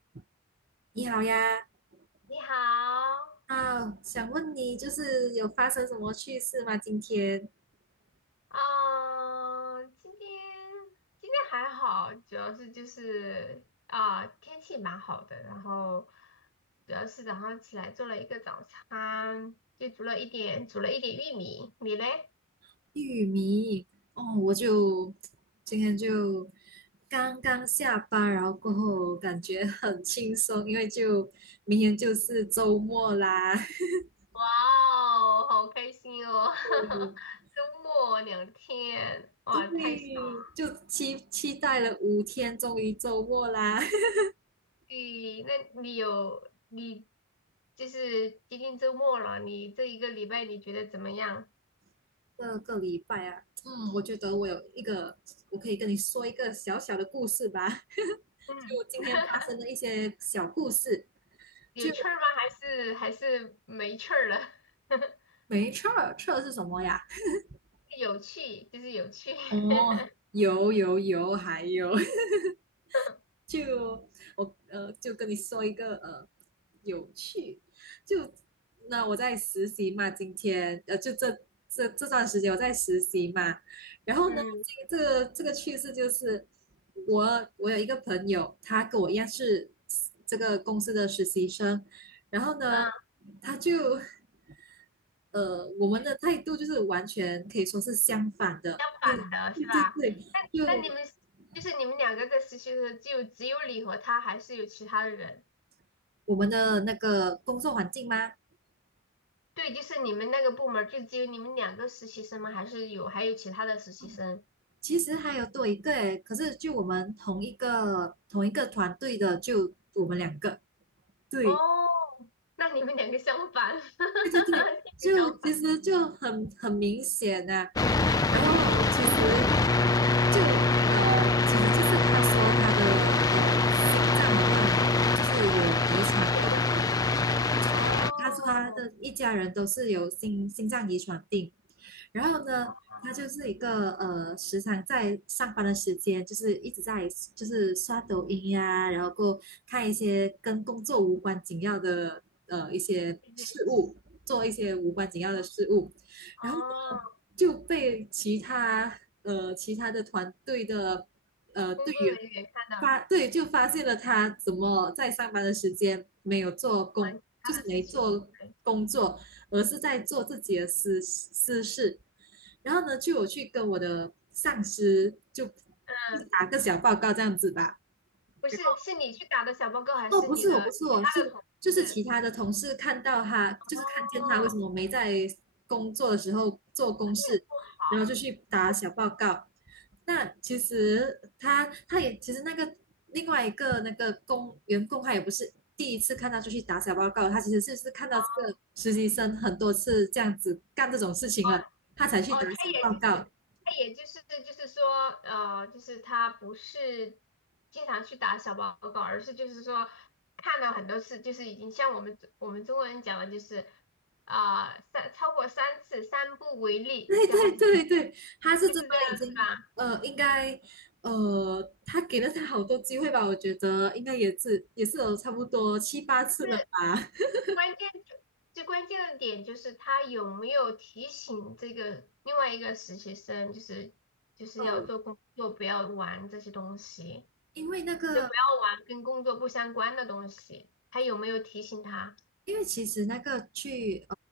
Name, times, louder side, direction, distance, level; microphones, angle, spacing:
voice 1, 0.9-1.6 3.5-7.5 22.9-23.8 24.2-25.1 25.7-26.8 27.1-34.1 36.6-37.1 39.5-44.3 52.4-55.1 55.5-58.2 58.7-61.0 61.8-62.1 65.5-67.4 69.5-70.0 70.3-72.6 73.5-76.3 76.8-78.3 78.8-81.4 81.8-86.4 87.0-89.7 90.3-92.9 93.4-94.1 95.3-98.8 99.1-99.2 99.6-100.1 100.5-100.8 106.3-108.3 114.8-120.6 121.3-121.6 124.2-124.6 125.0-127.7 128.0-129.8 130.3-133.6 133.9-136.8 137.6-137.7 138.2-141.5 141.8-142.7 143.0-152.2 152.5-153.9 154.3-157.0 157.4-159.0 159.2-161.0 161.5-162.2 162.8-167.1 167.5-168.3 168.7-172.0 172.4-174.1 174.4-175.5 176.1-177.8 178.6-178.8 180.1-181.3 181.6-185.3 185.7-187.4 187.9-189.4 189.7-189.8 190.1-192.7 193.1-195.5 195.8-201.6 202.0-202.5 202.8-203.2 217.1-219.4 219.8-227.6 234.6-234.9 237.6-238.3 242.5-244.1, right 3 dB, 50° right, 1.2 m, -29 dB
voice 2, 2.3-3.4 8.5-10.9 11.2-13.6 13.9-16.1 16.9-19.5 19.8-22.3 34.3-40.5 44.9-47.0 47.8-51.5 58.5-59.6 61.8-64.6 64.9-65.2 67.9-70.1 72.9-73.2 84.3-84.6 92.7-93.0 98.8-99.9 100.3-101.1 101.5-105.4 109.6-114.4 121.4-122.3 122.6-125.5 136.3-136.7 137.7-138.8 142.6-143.1 153.3-153.6 155.3-155.5 156.4-157.1 161.8-162.9 167.0-167.6 167.9-168.0 168.4-168.5 175.9-176.3 178.4-180.7 181.0-181.3 181.8-182.0 183.7-184.5 187.2-188.1 198.1-198.5 201.4-201.7 202.3-202.9 203.1-203.2 203.7-207.2 207.7-210.1 210.4-213.7 214.3-217.6 218.8-219.6 226.4-226.6 227.5-228.2 228.5-233.9 234.4-237.2 238.1-240.7 240.9-242.1, left 4 dB, 80° left, 4.7 m, -32 dB
sound 1, 127.8-138.1, left 3 dB, 20° left, 0.4 m, -24 dB
head